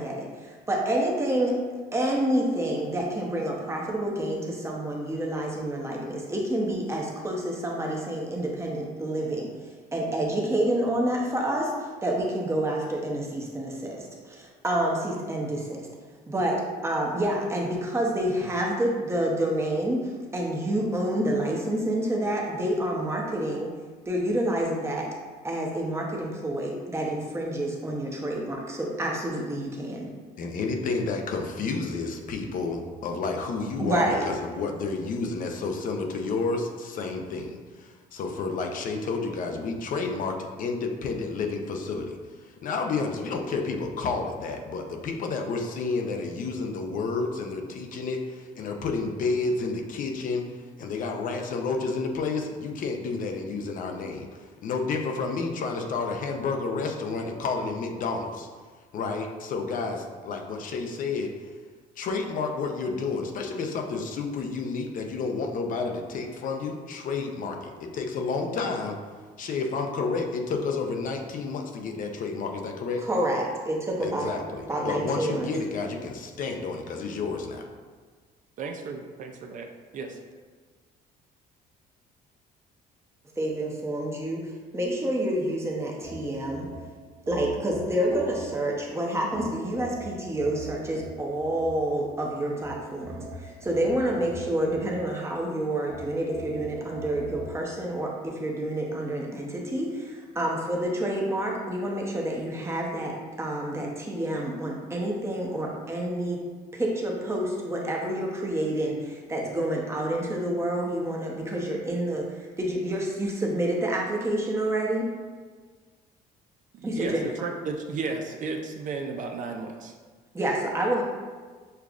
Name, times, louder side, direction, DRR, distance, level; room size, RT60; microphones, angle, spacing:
voice 1, 0.0-1.6 1.9-9.5 9.9-11.7 12.0-15.9 16.3-20.0 20.3-23.7 24.1-25.1 25.4-30.1 33.8-34.3 73.0-74.3 74.7-75.5 83.4-84.4 84.7-86.7 87.3-98.1 98.4-106.4 106.7-112.2 112.6-115.1 116.8-117.3 120.3-121.0, right 1 dB, 15° right, -1 dB, 0.8 m, -28 dB
voice 2, 30.4-42.2 42.4-50.5 50.8-54.3 54.6-58.5 58.9-61.3 62.0-69.0 69.4-73.0 74.0-77.7, left 4 dB, 55° left, 3 dB, 0.6 m, -30 dB
voice 3, 78.6-79.7 79.9-80.2 116.7-119.9, right 4 dB, 50° right, 4 dB, 0.4 m, -34 dB
sound 1, 86.0-88.8 89.3-92.1 92.6-95.4 95.9-97.5, right 3 dB, 80° right, 0.9 m, -42 dB
6.6 x 2.4 x 2.4 m, 1.5 s
cardioid pair, 110°, 17 cm